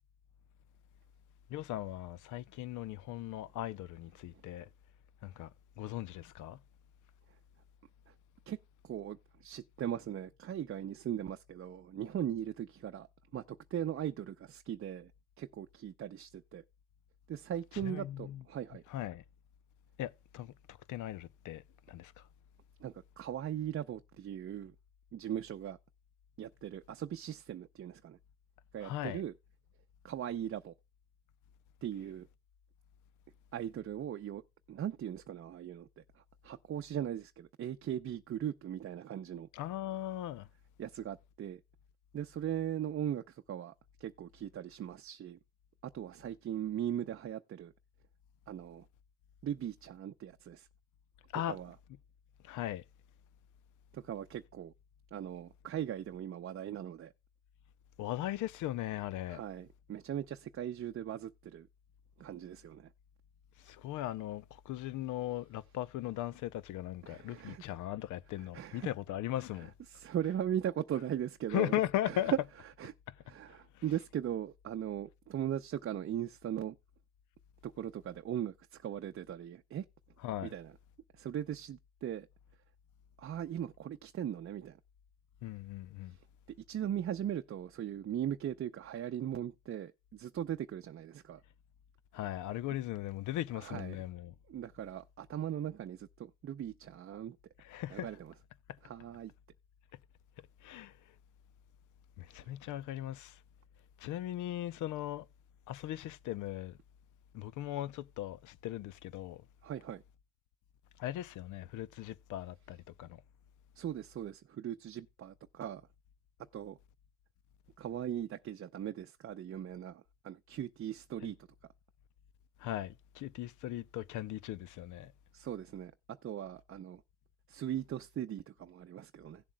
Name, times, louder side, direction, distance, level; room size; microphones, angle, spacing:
voice 1, 1.5-4.7 5.2-6.6 17.7-18.4 18.9-19.2 20.0-22.3 28.8-29.2 39.5-40.5 51.3-51.6 52.4-52.8 58.0-59.4 63.6-69.7 71.5-72.3 73.1-73.2 73.5-73.8 80.2-80.5 85.4-86.2 92.1-94.3 97.6-98.2 98.7-98.8 100.4-101.1 102.2-103.4 104.0-105.3 105.7-106.8 107.3-109.5 111.0-113.2 121.2-121.3 122.6-125.1, left 13 dB, 80° left, 0.6 m, -38 dB
voice 2, 8.8-13.1 13.3-15.1 15.4-16.6 17.3-18.8 22.8-24.7 25.1-25.8 26.4-28.2 28.7-29.3 30.0-30.7 31.8-32.3 33.5-34.4 34.7-35.9 36.4-39.5 40.8-41.6 42.1-43.7 44.0-45.4 45.8-47.7 48.5-48.8 49.4-50.7 51.5-51.7 53.9-54.7 55.1-57.1 59.3-61.7 62.2-62.9 67.0-67.6 68.5-68.9 70.0-71.7 72.1-72.2 72.8-72.9 73.3-76.7 77.6-79.8 80.5-80.7 81.2-82.3 83.2-84.8 86.7-91.4 93.6-94.0 94.5-97.4 97.9-98.2 98.8-99.3 109.6-110.0 113.8-115.8 116.5-116.8 117.8-121.4 125.3-125.9 126.2-127.0 127.5-129.4, right 10 dB, 45° right, 0.6 m, -39 dB
17.0 x 7.3 x 2.2 m
cardioid pair, 90°, 30 cm